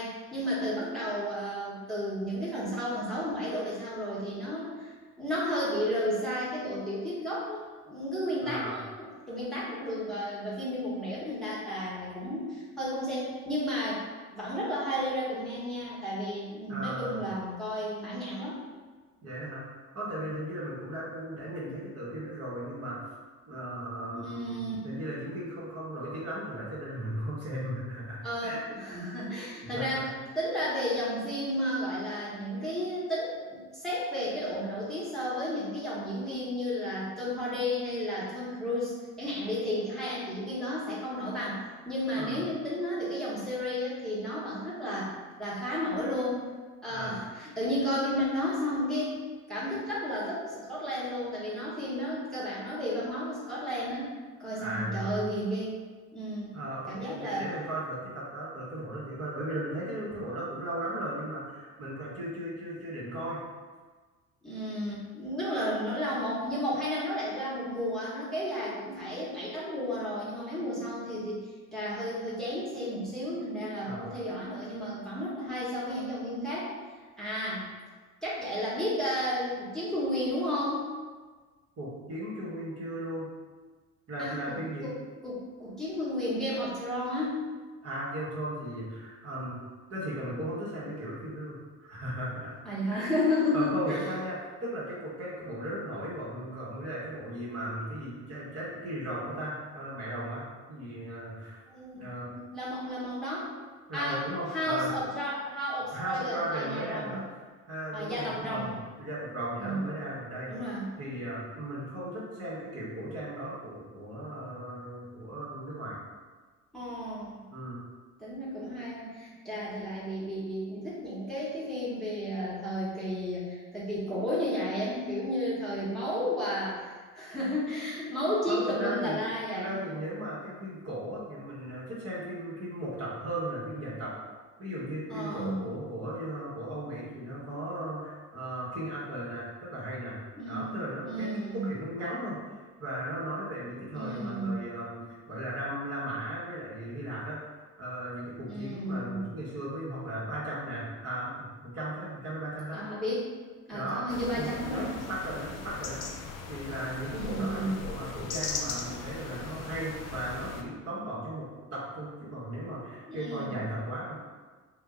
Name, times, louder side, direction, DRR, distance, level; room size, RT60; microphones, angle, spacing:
voice 1, 0.0-14.1 14.3-18.6 24.2-24.8 28.2-46.5 46.8-49.1 49.5-54.1 54.4-55.7 56.1-56.6 56.9-57.4 64.4-71.4 71.7-76.7 77.2-77.7 78.2-80.9 84.2-84.9 85.2-87.5 92.6-94.2 101.7-103.5 103.9-107.1 107.9-108.8 109.6-109.8 110.5-110.8 116.7-117.4 118.2-129.7 135.1-135.7 140.4-141.7 143.9-144.6 148.5-149.3 152.7-153.3 153.7-155.0 157.1-157.8 163.1-163.5, equal, ahead, -9 dB, 1.2 m, -33 dB
voice 2, 8.4-8.8 16.7-17.2 19.2-23.0 23.5-28.6 29.6-30.1 42.1-42.4 46.9-47.2 54.6-55.3 56.5-63.4 73.8-74.1 81.8-83.3 84.1-84.9 87.8-92.5 92.9-93.1 93.5-101.6 102.0-102.3 103.9-105.0 105.9-110.6 111.0-116.0 117.5-117.9 128.5-129.2 129.5-134.2 134.6-152.8 153.7-156.0 156.5-164.1, right 1 dB, 35° right, -7 dB, 1.4 m, -36 dB
sound 1, 154.1-160.6, left 5 dB, 40° left, 0.5 m, -39 dB
2.8 x 2.6 x 3.7 m, 1.4 s
hypercardioid pair, 65°, 41 cm